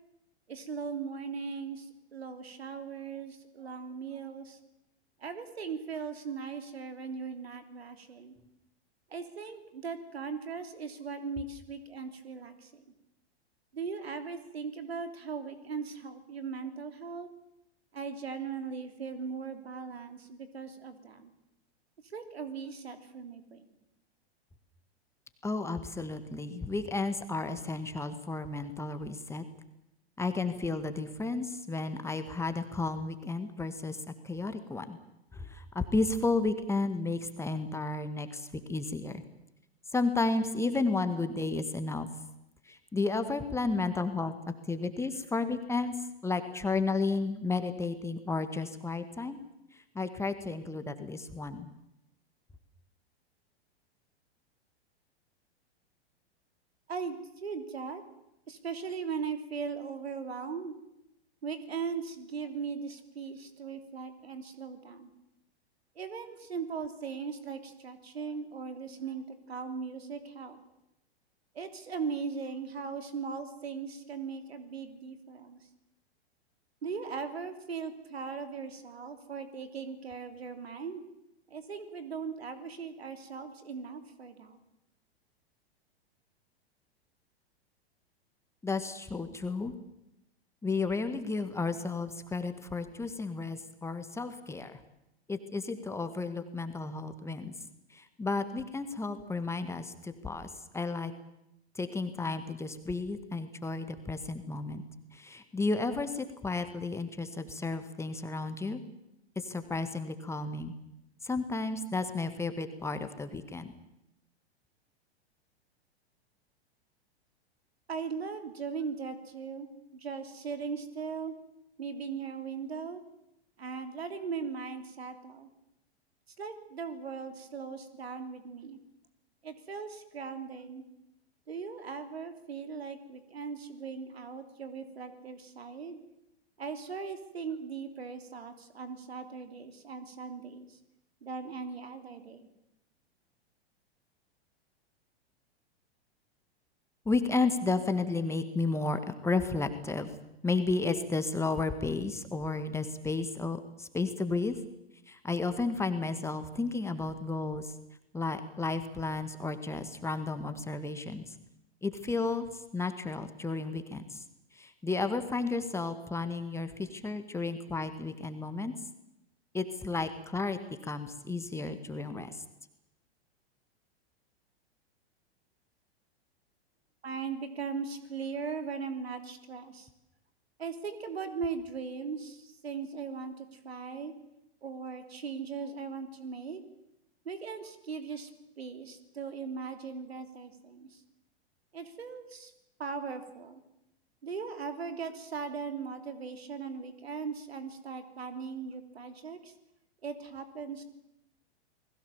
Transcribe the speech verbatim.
Slow mornings, low showers, long meals. Everything feels nicer when you're not rushing. I think that contrast is what makes weekends relaxing. Do you ever think about how weekends help your mental health? I genuinely feel more balanced because of them. It's like a reset for my brain. Oh, absolutely. Weekends are essential for mental reset. I can feel the difference when I've had a calm weekend versus a chaotic one. A peaceful weekend makes the entire next week easier. Sometimes even one good day is enough. Do you ever plan mental health activities for weekends, like journaling, meditating, or just quiet time? I try to include at least one. I do that, especially when I feel overwhelmed. Weekends give me the space to reflect and slow down. Even simple things like stretching or listening to calm music help. It's amazing how small things can make a big difference. Do you ever feel proud of yourself for taking care of your mind? I think we don't appreciate ourselves enough for that. That's so true. We rarely give ourselves credit for choosing rest or self care. It's easy to overlook mental health wins, but weekends help remind us to pause. I like taking time to just breathe and enjoy the present moment. Do you ever sit quietly and just observe things around you? It's surprisingly calming. Sometimes that's my favorite part of the weekend. I love doing that too, just sitting still, maybe near a window, and letting my mind settle. It's like the world slows down with me. It feels grounding. Do you ever feel like weekends bring out your reflective side? I swear I think deeper thoughts on Saturdays and Sundays than any other day. Weekends definitely make me more reflective. Maybe it's the slower pace or the space o- space to breathe. I often find myself thinking about goals, li- life plans, or just random observations. It feels natural during weekends. Do you ever find yourself planning your future during quiet weekend moments? It's like clarity comes easier during rest. Mind becomes clear when I'm not stressed. I think about my dreams, things I want to try, or changes I want to make. Weekends give you space to imagine better things. It feels powerful. Do you ever get sudden motivation on weekends and start planning new projects? It happens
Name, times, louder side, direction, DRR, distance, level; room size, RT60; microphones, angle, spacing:
voice 1, 0.5-4.6 5.2-8.4 9.1-12.9 13.7-17.3 17.9-21.3 22.0-23.7 56.9-58.0 58.5-60.7 61.4-65.1 66.0-70.6 71.6-75.7 76.8-81.0 81.5-84.6 117.9-121.3 121.8-123.0 123.6-125.5 126.4-128.8 129.4-130.9 131.5-136.0 136.6-140.8 141.2-142.5 177.0-179.9 180.6-184.1 184.6-186.6 187.3-188.3 188.6-191.0 191.7-192.5 192.8-193.6 194.2-199.5 200.0-200.8, right 5 dB, 70° right, 9 dB, 3.3 m, -39 dB
voice 2, 25.4-29.4 30.2-35.0 35.3-39.2 39.9-42.1 42.7-44.3 44.7-46.0 46.2-49.4 49.7-51.7 88.6-89.7 90.6-94.8 95.3-97.5 97.9-101.1 101.8-104.8 105.1-108.8 109.4-110.7 111.2-113.7 147.1-150.1 150.4-154.6 155.1-157.7 158.1-161.3 161.8-164.2 164.5-168.7 169.5-172.4, left 3 dB, 10° left, 9 dB, 1.9 m, -33 dB
29.5 x 20.5 x 7.4 m, 0.84 s
figure-of-eight pair, 100°, 32 cm